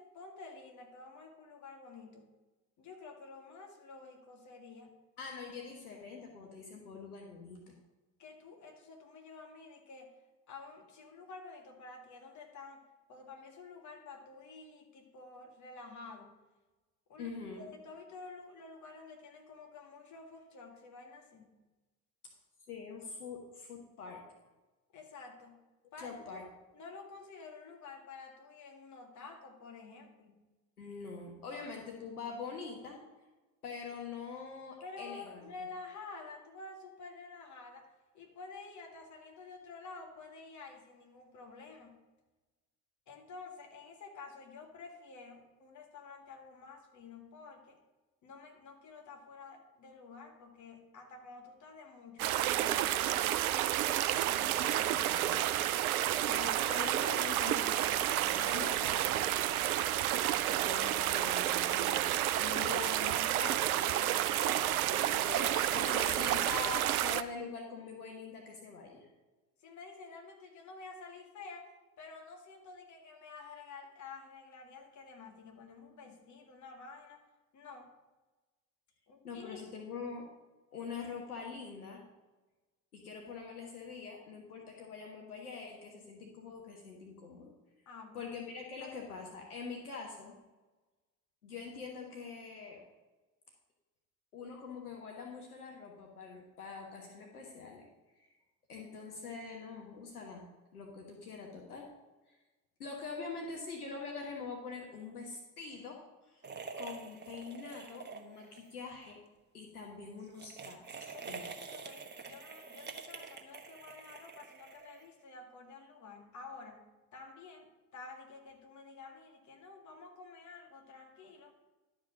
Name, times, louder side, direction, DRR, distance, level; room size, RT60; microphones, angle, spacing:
voice 1, 0.0-2.3 2.8-4.9 8.2-10.1 10.5-12.8 13.1-16.3 17.1-21.6 24.9-25.6 25.9-26.4 26.7-30.4 34.8-37.9 38.1-42.0 43.1-47.8 48.2-53.3 64.4-64.8 65.3-66.0 69.6-77.2 77.5-77.9 79.1-79.7 87.9-88.3 88.8-89.1 111.1-116.9 117.1-121.6, left 4 dB, 40° left, 2 dB, 2.1 m, -50 dB
voice 2, 5.2-7.8 17.2-17.7 22.2-22.3 22.7-24.2 26.0-26.4 30.8-33.0 33.6-35.5 54.2-55.5 56.0-59.7 60.5-64.4 64.9-69.1 79.2-80.3 80.7-82.0 82.9-87.5 88.1-90.3 91.4-92.8 94.3-97.9 98.2-98.3 98.7-100.5 100.7-101.9 102.3-102.4 102.8-106.4 106.8-109.2 109.5-111.5, left 5 dB, 80° left, 1 dB, 1.3 m, -44 dB
sound 1, 52.2-67.2, right 13 dB, 70° right, 0.6 m, -30 dB
sound 2, 106.4-108.6 108.9-109.1 110.2-115.2, right 5 dB, 25° right, 1.1 m, -47 dB
11.5 x 5.0 x 6.2 m, 1.2 s
figure-of-eight pair, 60°, 44 cm